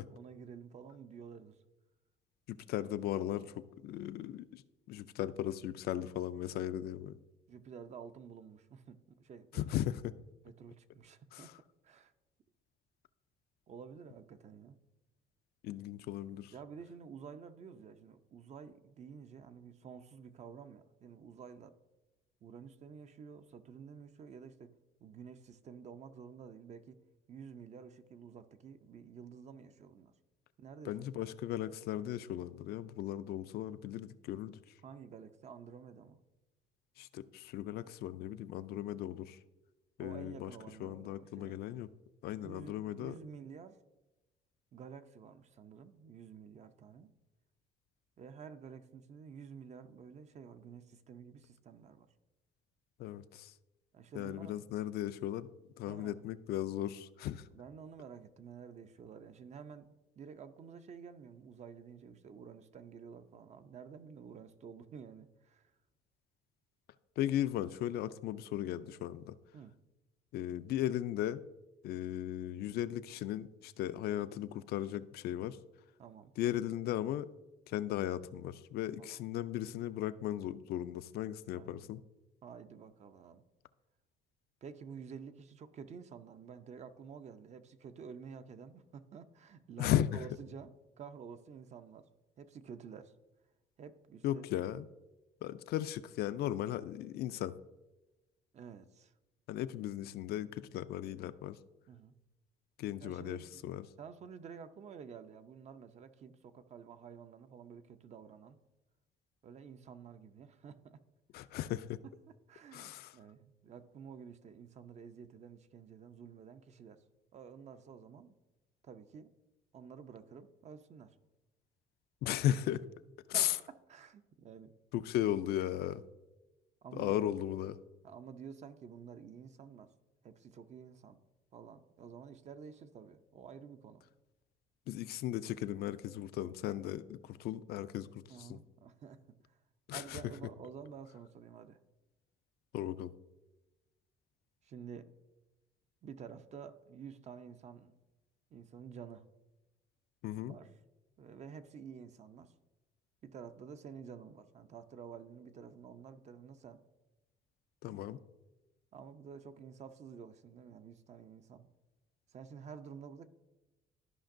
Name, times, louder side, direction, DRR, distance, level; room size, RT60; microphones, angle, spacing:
voice 1, 0.0-1.6 7.5-9.8 10.4-11.5 11.8-12.1 13.7-14.8 16.5-21.7 22.4-24.7 25.0-27.0 27.3-30.1 30.6-31.1 34.8-36.2 40.0-41.6 42.4-43.8 44.7-47.1 48.2-52.1 53.9-54.6 55.9-56.2 57.5-59.9 60.2-65.7 69.5-69.7 76.0-76.3 79.0-79.2 81.5-81.9 82.4-83.4 84.6-92.1 92.4-93.1 93.8-94.5 98.5-99.1 101.9-102.1 103.0-103.6 104.0-108.6 109.4-111.0 111.6-111.7 112.3-117.0 117.3-118.4 118.8-119.3 119.7-121.2 123.3-124.7 126.8-127.3 128.0-129.9 130.2-131.2 131.5-134.0 138.3-139.6 139.9-141.8 144.6-145.1 146.0-148.0 148.5-149.3 150.5-150.7 151.2-152.5 153.2-156.8 158.9-161.7 162.3-163.3, right 6 dB, 40° right, 11 dB, 0.5 m, -51 dB
voice 2, 2.5-4.6 4.9-7.2 9.5-10.1 11.3-11.5 15.6-16.5 30.8-34.6 37.0-39.4 40.0-40.5 40.8-41.9 42.2-43.1 53.0-53.5 54.1-55.5 55.8-57.5 67.2-69.3 70.3-71.4 71.8-75.6 76.4-77.3 77.7-82.0 89.8-90.2 94.2-94.9 95.4-97.5 99.5-101.6 102.8-103.8 111.3-112.0 112.7-113.1 122.2-122.9 123.3-123.6 124.9-126.0 126.9-127.8 134.9-138.6 139.9-140.2 142.7-143.1 150.2-150.6 157.8-158.2, left 12 dB, 70° left, 13 dB, 0.4 m, -36 dB
13.0 x 5.2 x 2.5 m, 1.0 s
cardioid pair, 110°, 17 cm